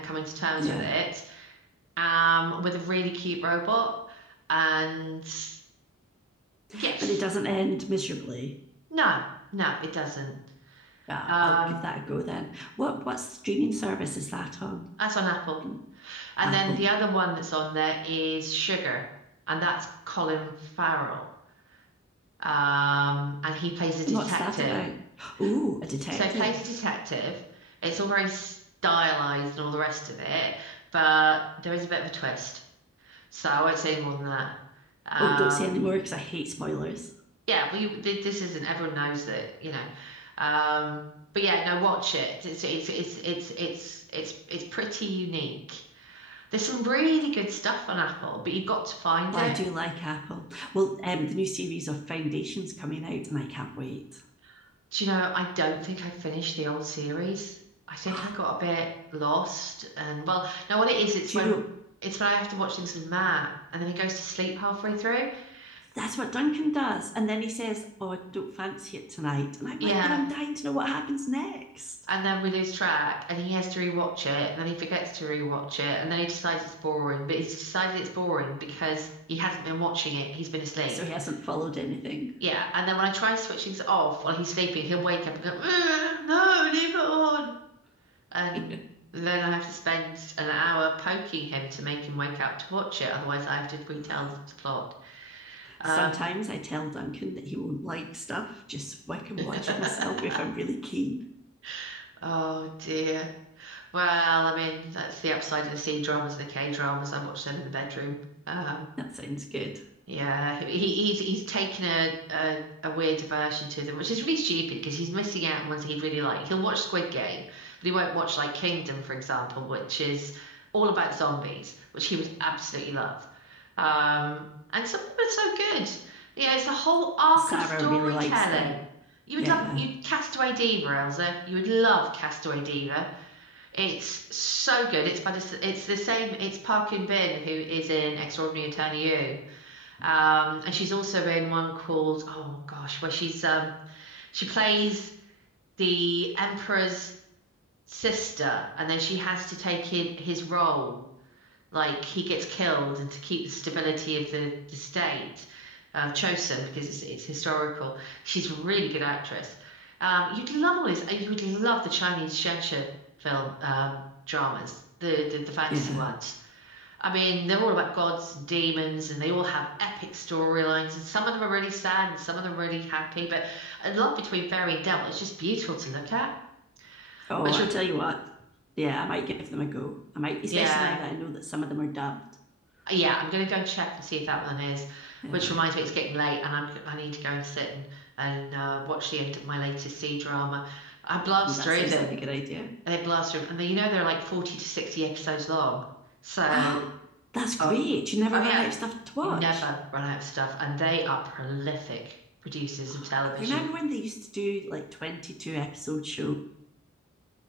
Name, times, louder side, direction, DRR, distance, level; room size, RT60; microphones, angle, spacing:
voice 1, 0.0-1.5 2.0-4.2 4.5-5.6 6.7-7.1 8.9-9.2 9.5-10.3 11.2-11.8 15.0-15.6 16.0-19.0 19.5-21.3 22.4-24.8 26.1-27.3 27.6-28.6 28.8-32.5 33.1-34.5 35.0-35.6 37.5-41.0 41.3-49.6 54.9-57.6 57.9-61.6 62.0-65.8 69.8-70.2 72.1-81.0 82.4-87.5 88.3-88.8 89.1-96.2 99.4-100.4 101.6-103.3 103.6-108.2 108.5-108.9 110.1-123.1 123.4-124.4 124.7-128.8 129.3-145.1 145.8-147.1 147.9-151.0 151.7-162.8 163.2-164.0 164.3-164.7 165.0-176.3 176.8-177.7 180.5-180.9 182.9-192.1 192.9-195.8 196.2-196.8 197.6-197.7 198.3-198.7 199.2-202.2 202.4-203.6, right 3 dB, 60° right, 4 dB, 1.4 m, -28 dB
voice 2, 0.6-0.9 6.7-8.5 11.1-14.9 15.6-15.8 16.4-16.8 24.1-26.6 35.2-37.1 49.3-54.2 58.1-58.4 61.3-61.6 65.9-72.0 80.9-82.3 88.5-88.8 94.1-94.2 95.6-101.3 109.0-109.8 127.5-128.7 129.4-129.8 165.7-166.1 177.3-178.2 178.8-182.2 185.2-185.6 191.5-192.7 196.5-196.9 197.3-199.7 202.9-203.1 203.4-206.3, equal, ahead, 2 dB, 0.7 m, -31 dB
14.0 x 4.9 x 4.4 m, 0.74 s
head